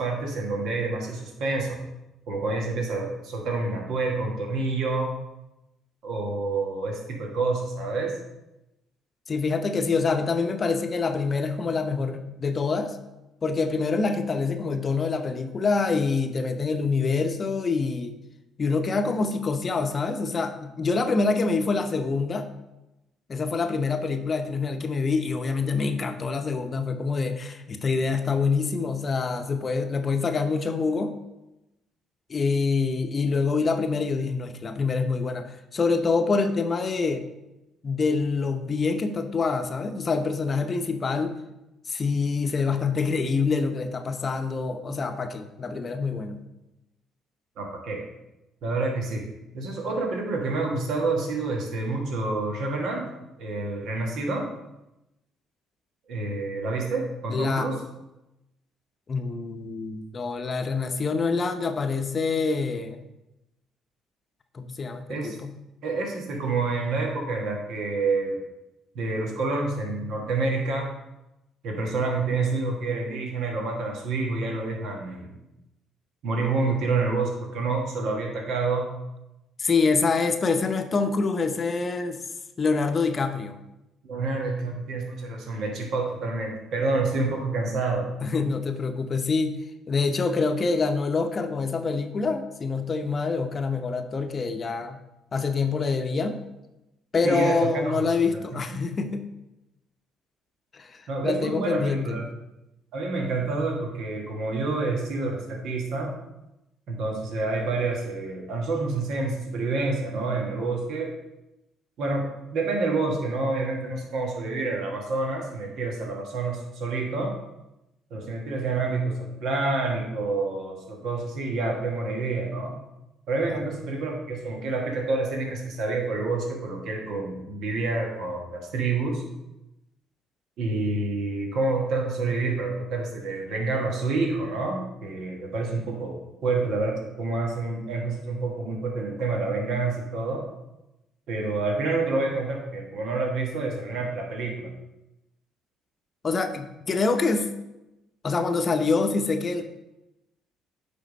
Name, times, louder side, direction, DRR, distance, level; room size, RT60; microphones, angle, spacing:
voice 1, 0.0-1.8 2.3-5.2 6.0-8.2 47.6-48.0 48.6-49.2 49.5-53.0 53.4-54.5 56.1-57.7 65.1-65.4 65.8-68.4 68.9-70.9 71.6-75.3 76.2-78.9 84.0-88.1 97.2-98.0 98.5-98.8 101.1-102.3 102.9-106.1 106.9-111.1 112.0-117.4 118.1-122.7 123.3-129.2 130.6-140.5 141.3-144.7, right 3 dB, 65° right, 0 dB, 1.3 m, -28 dB
voice 2, 9.3-13.0 13.4-18.1 18.6-22.5 23.3-31.1 32.3-37.2 37.8-41.3 41.8-46.4 57.3-57.7 59.1-63.0 64.5-65.5 79.6-82.2 82.6-83.6 88.2-89.6 89.9-95.0 95.3-96.4 97.1-99.3 100.7-102.2 123.4-123.6 146.2-147.5 148.2-149.6, left 4 dB, 40° left, 6 dB, 0.7 m, -26 dB
9.0 x 3.6 x 5.2 m, 0.94 s
hypercardioid pair, 55°, 0 cm